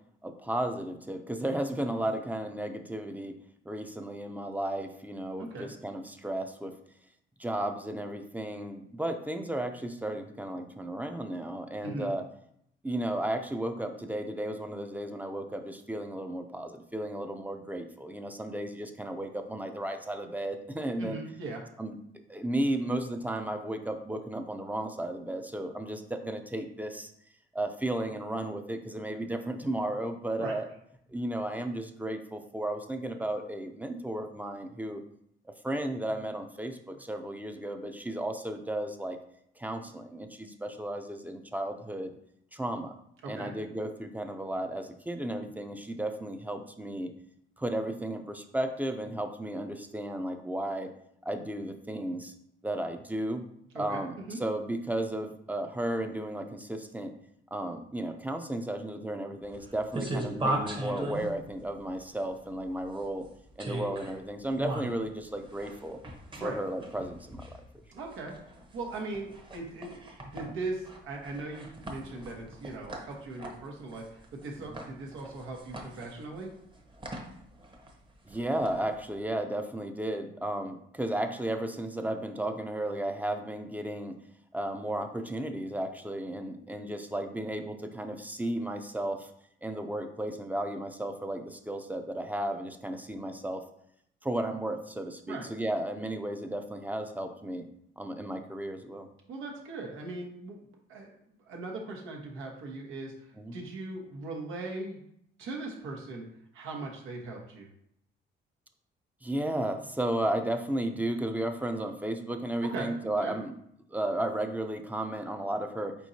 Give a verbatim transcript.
a positive tip because there has been a lot of kind of negativity recently in my life, you know, with Okay. just kind of stress with jobs and everything. But things are actually starting to kind of like turn around now. And, Mhm. uh, you know, I actually woke up today. Today was one of those days when I woke up just feeling a little more positive, feeling a little more grateful. You know, some days you just kind of wake up on like the right side of the bed, and then Mhm. Yeah. um, me most of the time I wake up woken up on the wrong side of the bed. So I'm just going to take this uh, feeling and run with it because it may be different tomorrow. But Right. uh, you know, I am just grateful for. I was thinking about a mentor of mine who a friend that I met on Facebook several years ago, but she's also does like counseling and she specializes in childhood trauma. And I Okay. did go through kind of a lot as a kid and everything, and she definitely helps me put everything in perspective and helps me understand like why I do the things that I do. Okay. Um, Mhm. so because of uh, her and doing like consistent, um, you know, counseling sessions with her and everything, it's definitely This kind is of made me box more aware, handling. I think, of myself and like my role in the Take world and everything. So I'm definitely one. really just like grateful for her Right. like presence in my life for sure. Okay. Well, I mean, it, it, did this, I, I know you mentioned that it's, you know, helped you in your personal life, but this, al- did this also help you professionally? Yeah, actually, yeah, definitely did. Um, because actually, ever since that I've been talking to her, like I have been getting uh, more opportunities actually, and and just like being able to kind of see myself in the workplace and value myself for like the skill set that I have, and just kind of see myself for what I'm worth, so to speak. So Right. yeah, in many ways, it definitely has helped me um in my career as well. Well, that's good. I mean, w- uh, another question I do have for you is, Mhm. did you relay to this person how much they've helped you? Yeah, so uh, I definitely do because we are friends on Facebook and Okay. everything. So I, Okay. I'm uh, I regularly comment on a lot of her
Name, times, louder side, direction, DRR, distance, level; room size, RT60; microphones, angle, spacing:
voice 1, 0.2-3.4 3.7-6.7 7.4-12.2 12.8-21.2 21.8-22.0 22.3-27.1 27.5-30.7 31.1-35.0 35.6-39.2 39.6-42.1 42.5-42.9 43.3-47.1 47.6-50.9 51.2-52.3 52.6-53.4 53.8-54.1 54.4-57.1 57.5-63.3 63.6-66.0 66.4-67.5 74.6-74.8 78.3-84.2 84.5-89.3 89.6-93.6 94.2-97.7 98.0-99.1 103.4-103.6 109.2-113.5 113.9-115.9, right 1 dB, 10° right, 6 dB, 0.5 m, -34 dB
voice 2, 11.8-12.1 21.0-21.6 30.4-30.6 43.2-43.5 53.7-54.4 66.4-66.6 67.9-68.3 68.7-69.9 70.3-76.5 95.3-95.5 99.3-100.6 100.9-101.1 101.5-105.0 105.4-106.3 106.5-107.7 112.6-113.3, right 3 dB, 90° right, 0 dB, 1.2 m, -39 dB
sound 1, 59.4-79.2, right 1 dB, 25° right, 1.0 m, -39 dB
4.6 x 4.2 x 2.8 m, 0.71 s
cardioid pair, 90°, 20 cm